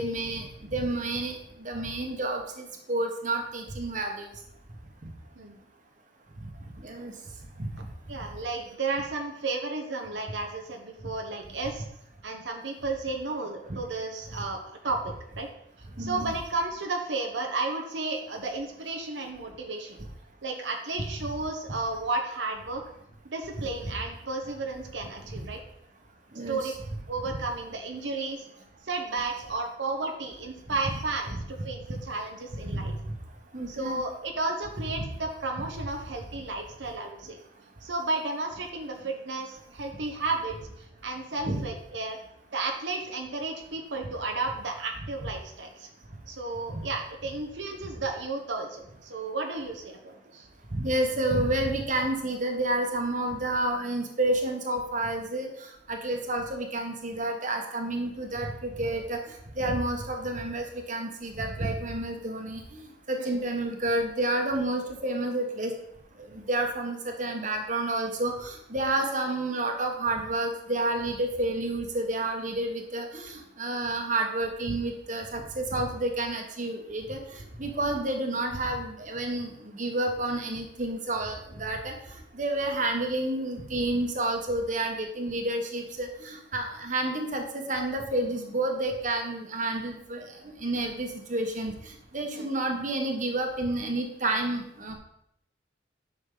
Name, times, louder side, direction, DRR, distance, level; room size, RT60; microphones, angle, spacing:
voice 1, 0.0-4.3 5.0-5.1 6.4-6.5 6.8-7.1 16.0-16.3 23.8-23.9 26.3-26.7 31.3-31.4 32.6-32.9 33.5-34.0 35.0-35.1 41.4-41.6 46.7-46.8 50.7-55.5 55.9-59.2 59.6-62.6 63.1-65.7 66.5-81.9 82.3-90.3 90.6-91.7 92.1-94.9, right 2 dB, 45° right, 3 dB, 1.3 m, -30 dB
voice 2, 8.1-11.8 12.2-15.5 16.0-20.0 20.4-22.8 23.2-25.6 26.5-26.7 27.1-28.4 28.8-32.9 33.7-37.4 37.8-40.6 41.0-42.2 42.5-45.9 46.3-50.5 56.1-56.2 63.2-63.4 92.3-92.5, right 3 dB, 85° right, 3 dB, 1.1 m, -33 dB
10.0 x 6.0 x 3.9 m, 0.78 s
head